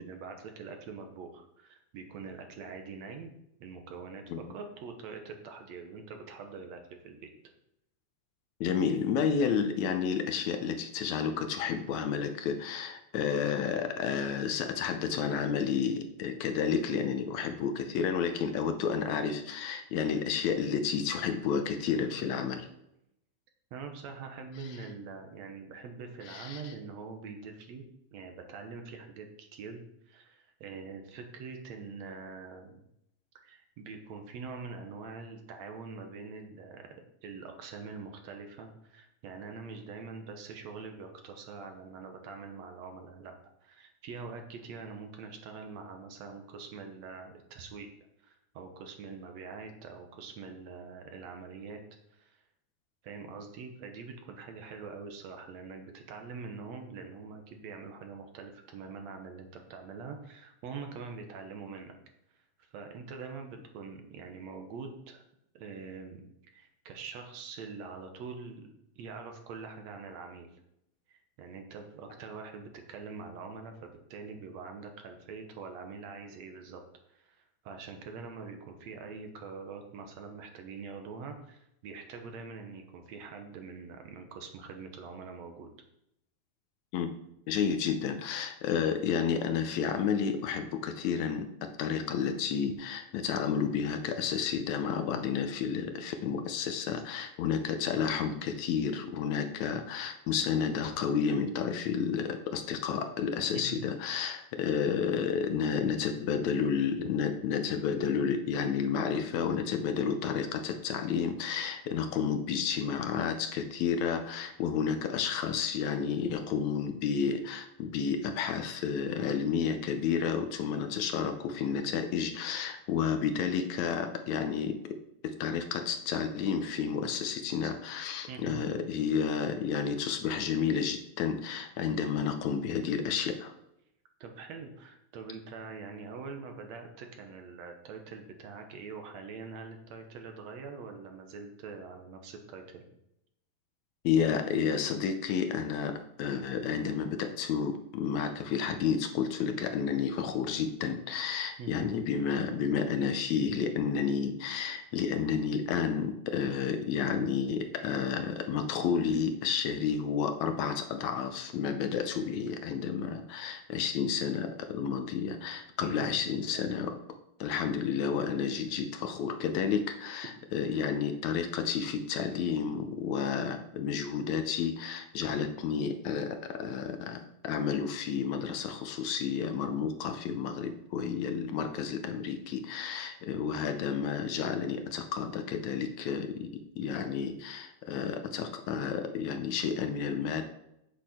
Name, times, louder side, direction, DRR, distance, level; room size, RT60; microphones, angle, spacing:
voice 1, 0.0-3.3 3.6-4.2 4.5-7.3 23.7-27.8 28.1-32.8 33.4-36.9 37.2-43.3 43.6-47.9 48.2-51.8 52.1-52.4 53.0-62.0 62.6-65.2 65.5-66.2 66.5-68.7 69.0-70.5 71.1-76.8 77.1-85.7 96.7-96.8 103.5-103.8 127.6-127.7 128.3-128.6 134.2-142.8 151.6-151.8 165.8-166.7, right 5 dB, 70° right, 5 dB, 2.2 m, -44 dB
voice 2, 8.6-22.7 26.3-26.7 86.9-87.1 87.5-133.5 144.0-167.0 167.4-190.4, left 7 dB, 75° left, 7 dB, 2.0 m, -31 dB
8.4 x 8.3 x 4.3 m, 0.81 s
omnidirectional pair, 3.4 m